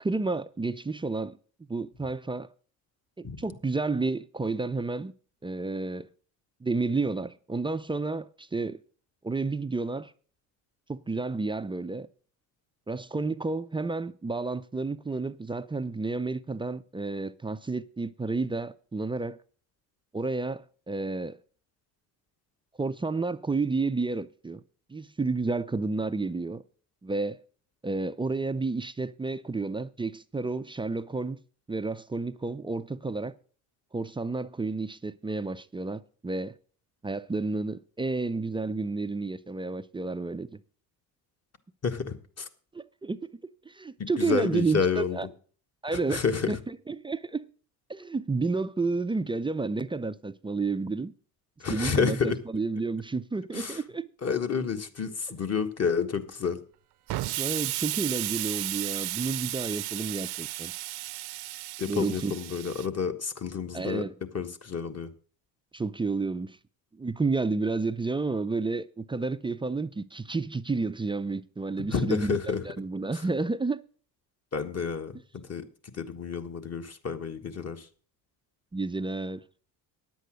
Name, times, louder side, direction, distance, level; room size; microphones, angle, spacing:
voice 1, 0.0-1.4 1.7-2.5 3.2-5.1 5.4-6.1 6.6-8.8 9.2-10.1 10.9-12.1 12.9-19.4 20.1-21.4 22.8-24.6 24.9-26.6 27.0-27.4 27.8-31.4 31.7-33.3 33.9-36.5 37.0-40.6 42.7-43.3 43.7-45.3 45.8-47.5 47.9-51.1 51.7-54.1 57.4-60.7 61.9-62.4 63.7-64.1 65.7-66.6 66.9-73.8 78.7-79.4, right 3 dB, 10° right, 0.4 m, -31 dB
voice 2, 41.8-42.5 44.0-45.2 45.9-46.5 51.6-52.4 53.5-53.8 54.2-56.6 61.8-64.0 64.3-65.1 71.9-72.6 74.5-75.2 75.5-75.6 75.9-77.9, left 6 dB, 35° left, 1.6 m, -29 dB
Explosion, 57.1-62.9, right 16 dB, 65° right, 0.7 m, -34 dB
10.5 x 8.2 x 6.3 m
supercardioid pair, 85°, 43 cm